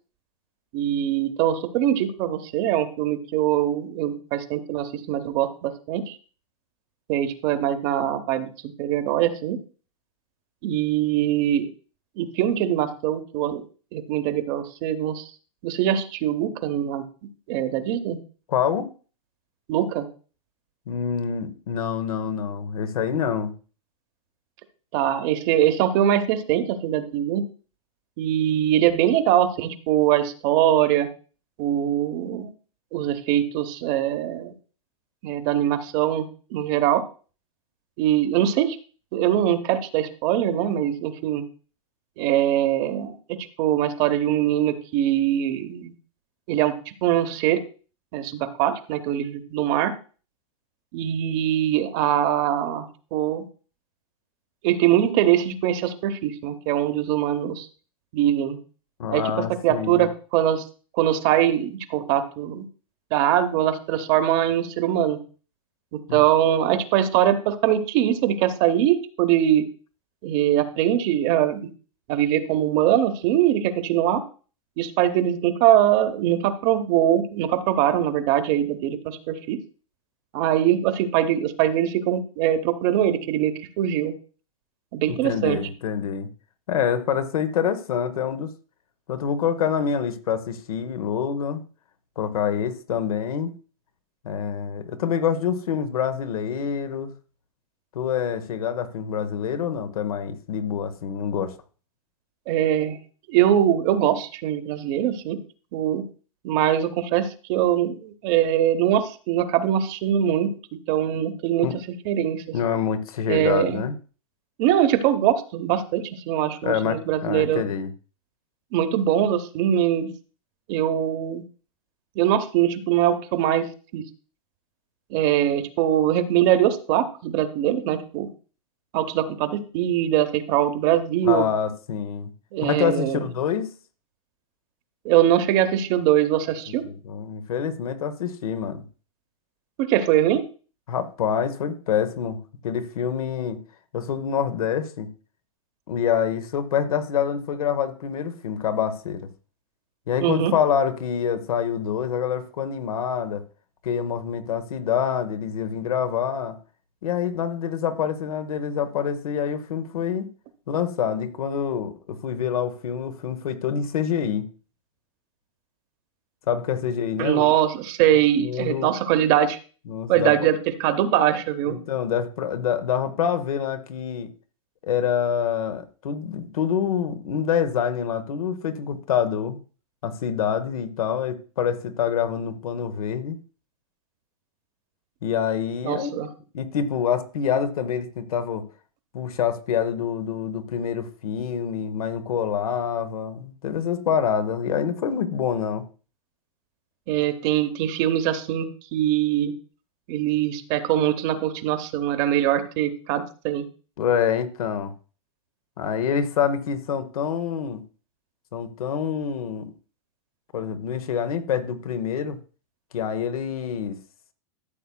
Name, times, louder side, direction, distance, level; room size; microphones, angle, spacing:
voice 1, 0.7-6.2 7.1-8.5 8.8-9.6 10.6-11.7 12.2-13.6 13.9-15.3 15.6-17.0 17.5-18.2 19.7-20.1 24.9-27.5 28.2-31.1 31.6-32.5 32.9-34.5 35.2-37.0 38.0-38.8 39.1-41.4 42.2-43.1 43.6-45.9 46.5-47.6 48.1-49.9 50.9-53.4 54.6-57.7 58.1-58.6 59.1-60.6 60.9-62.7 63.1-65.2 65.9-69.7 70.2-71.7 72.1-74.2 74.8-79.6 80.3-84.1 84.9-85.6 102.5-103.0 103.3-105.4 105.7-106.1 106.4-110.5 110.9-111.7 112.0-112.5 113.3-113.8 114.6-117.6 118.7-120.1 120.7-121.4 122.2-123.7 123.9-124.0 125.1-128.3 128.9-131.5 132.5-133.3 135.0-136.8 139.8-140.4 150.2-150.5 167.2-169.6 170.1-171.8 185.8-186.3 197.1-199.5 200.1-203.7, right 11 dB, 35° right, 0.8 m, -22 dB
voice 2, 18.5-18.9 20.9-23.5 59.0-60.1 66.1-66.2 85.1-86.3 86.7-88.5 89.1-91.6 92.2-93.5 94.2-97.1 97.9-101.5 111.6-111.8 112.5-113.9 116.6-117.9 131.2-132.3 132.6-133.7 136.8-138.8 140.9-143.6 143.9-145.1 145.9-149.3 150.1-153.4 153.8-156.6 157.0-160.3 160.7-164.5 166.5-167.5 168.4-168.9 169.9-170.5 171.7-174.3 174.8-179.6 180.0-183.4 185.2-186.1 186.5-188.6 189.1-195.8 204.0-204.9 205.8-207.8 208.5-209.7 210.5-212.4 212.9-214.0, left 8 dB, 85° left, 1.0 m, -26 dB
13.5 x 6.9 x 2.2 m
supercardioid pair, 155°, 18 cm